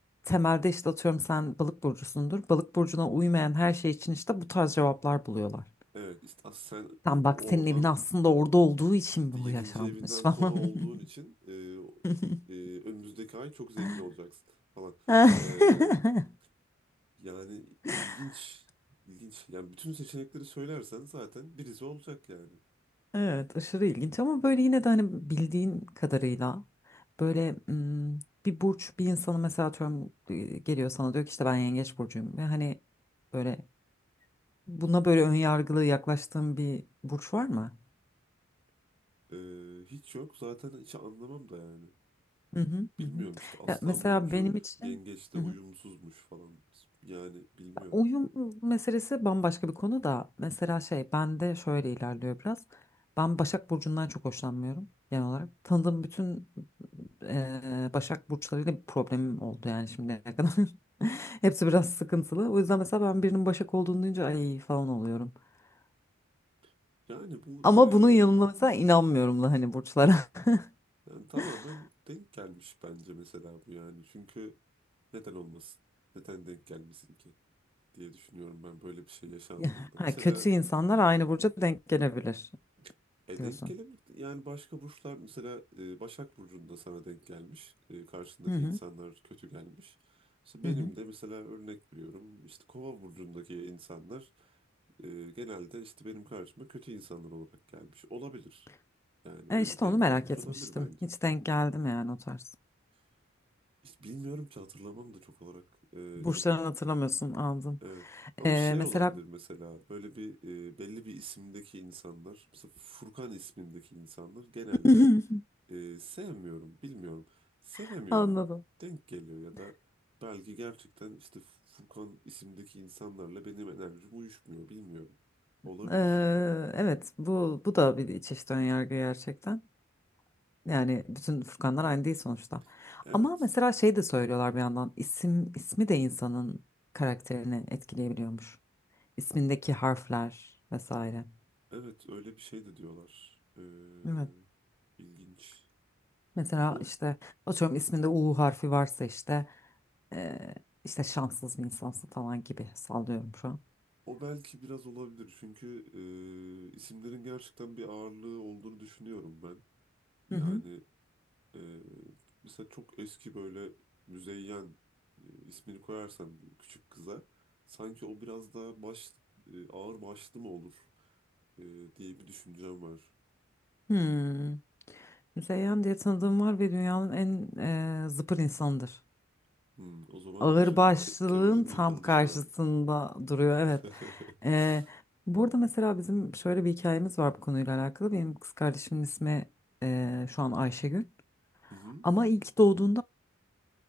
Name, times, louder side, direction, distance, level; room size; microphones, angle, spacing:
voice 1, 0.3-5.6 7.1-10.9 12.0-12.5 13.8-14.0 15.1-16.2 17.8-18.2 23.1-26.6 27.2-32.8 33.3-33.6 34.7-37.7 42.5-43.3 43.7-45.0 45.4-45.5 47.9-52.6 53.2-56.6 57.2-65.3 67.6-70.7 71.4-71.6 79.6-82.5 83.4-83.5 88.5-88.8 90.6-90.9 99.5-100.2 100.5-102.4 106.2-107.8 108.4-109.1 114.8-115.4 118.1-118.6 125.8-129.6 130.7-136.6 136.9-138.6 139.3-141.3 144.0-144.3 146.4-147.1 147.5-149.4 150.1-150.5 150.8-153.6 160.3-160.6 173.9-174.6 174.9-175.1 175.4-179.0 180.4-183.8 184.4-185.0 185.3-189.5 189.8-191.1 192.0-193.0, left 2 dB, 15° left, 0.3 m, -28 dB
voice 2, 5.9-7.0 7.2-7.9 9.3-12.0 12.5-15.1 15.4-16.0 17.2-18.7 19.1-22.6 39.3-41.9 43.0-44.5 44.8-48.0 66.6-66.7 67.1-68.4 71.1-74.5 75.1-75.8 76.1-77.3 77.9-80.5 82.8-82.9 83.3-94.6 95.0-98.7 99.2-101.0 103.8-105.6 105.9-106.3 107.8-108.0 108.4-115.1 115.7-118.4 118.8-119.7 120.2-125.1 125.6-126.2 133.0-133.3 141.7-144.5 145.0-145.6 146.7-146.8 154.1-159.6 160.3-160.8 161.5-162.2 162.4-163.8 164.1-164.7 165.2-167.2 167.7-169.1 169.5-170.9 171.6-173.1 179.8-180.9 181.3-182.5 183.6-184.9 191.7-192.1, right 2 dB, 25° right, 0.7 m, -45 dB
4.9 x 3.4 x 2.2 m
head